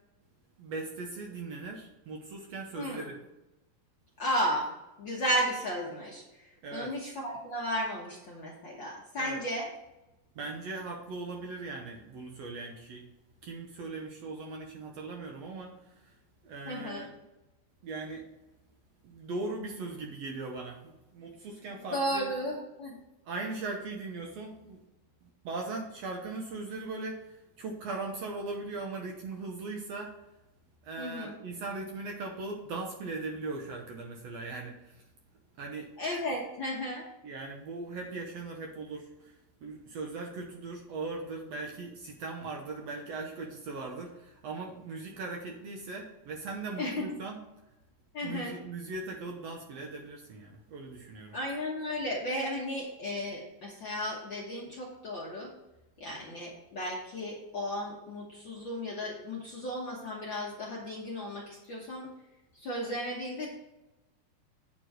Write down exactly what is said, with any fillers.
Bestesi dinlenir, mutsuzken sözleri. Hı. Aa, güzel bir sözmüş. Evet. Bunun hiç farkına varmamıştım mesela. Sence? Evet. Bence haklı olabilir yani bunu söyleyen kişi. Kim söylemişti o zaman için hatırlamıyorum ama e, yani doğru bir söz gibi geliyor bana. Mutsuzken farklı. Doğru. Aynı şarkıyı dinliyorsun. Bazen şarkının sözleri böyle çok karamsar olabiliyor ama ritmi hızlıysa e, insan ritmine kapılıp dans bile edebiliyor o şarkıda mesela yani. Hani evet. Yani bu hep yaşanır, hep olur. Sözler kötüdür, ağırdır, belki sitem vardır, belki aşk acısı vardır. Ama müzik hareketliyse ve sen de mutluysan müzi- müziğe takılıp dans bile edebilirsin yani. Öyle düşünüyorum. Aynen öyle ve hani e, mesela dediğin çok doğru. Yani belki o an mutsuzum ya da mutsuz olmasam biraz daha dingin olmak istiyorsam sözlerine değil de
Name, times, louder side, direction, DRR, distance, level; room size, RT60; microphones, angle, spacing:
voice 1, 0.6-3.2 6.6-7.0 9.2-9.4 10.4-13.0 13.4-16.2 16.4-17.1 17.8-18.3 19.0-22.3 23.3-24.8 25.4-30.2 30.8-35.0 35.6-35.9 37.2-47.4 48.2-51.4, right 3 dB, 65° right, 2 dB, 1.8 m, -39 dB
voice 2, 2.8-3.1 4.2-4.7 5.0-9.7 16.6-17.0 21.9-23.0 31.0-31.4 36.0-37.0 46.8-47.1 48.1-48.6 51.3-55.5 56.0-62.1 62.5-63.5, equal, 55° left, -3 dB, 1.4 m, -34 dB
9.1 x 4.5 x 6.1 m, 0.98 s
omnidirectional pair, 3.7 m